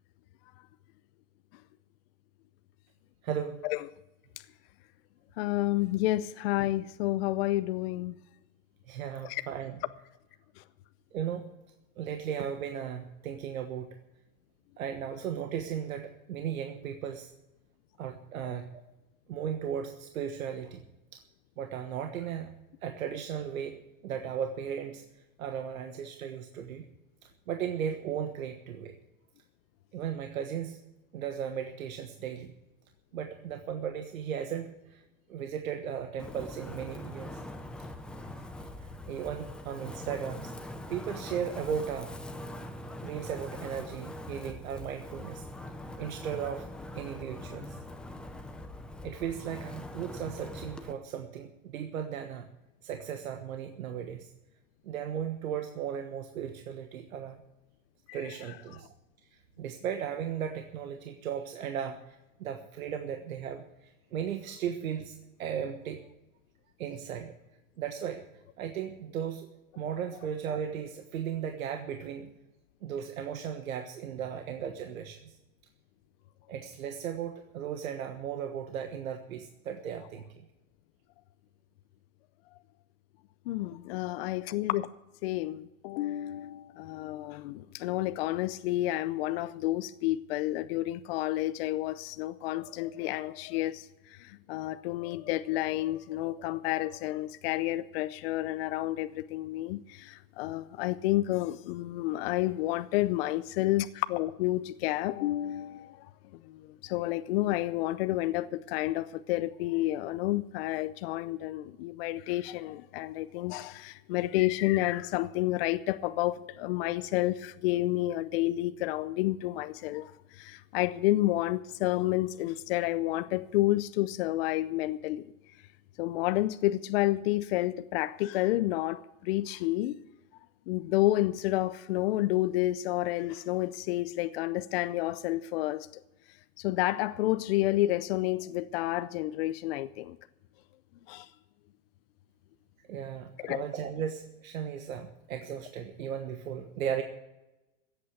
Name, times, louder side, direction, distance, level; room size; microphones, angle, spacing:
voice 1, 3.2-3.7 8.9-9.8 11.1-11.5 12.0-14.0 14.8-17.3 18.0-18.7 19.3-20.8 21.1-21.2 21.6-25.0 25.4-26.9 27.2-28.9 29.9-30.8 31.1-32.5 33.1-35.0 35.3-37.4 37.8-37.9 38.6-40.5 40.9-42.2 43.0-45.5 46.0-47.8 49.0-52.5 52.8-54.3 54.8-57.4 58.1-58.9 59.6-66.0 66.8-67.3 67.8-68.3 68.6-69.5 69.8-72.3 72.8-75.3 76.5-80.2 142.9-147.0, right 8 dB, 80° right, 1.4 m, -36 dB
voice 2, 5.4-8.1 9.2-9.4 10.6-10.7 58.1-58.2 83.5-84.9 85.2-106.1 106.5-125.3 126.0-130.0 130.7-135.9 136.6-140.2 141.1-141.3 143.4-143.6, left 16 dB, 45° left, 0.6 m, -30 dB
Wind, 36.2-50.9, left 1 dB, ahead, 0.4 m, -43 dB
15.5 x 8.4 x 8.2 m
supercardioid pair, 140°, 40 cm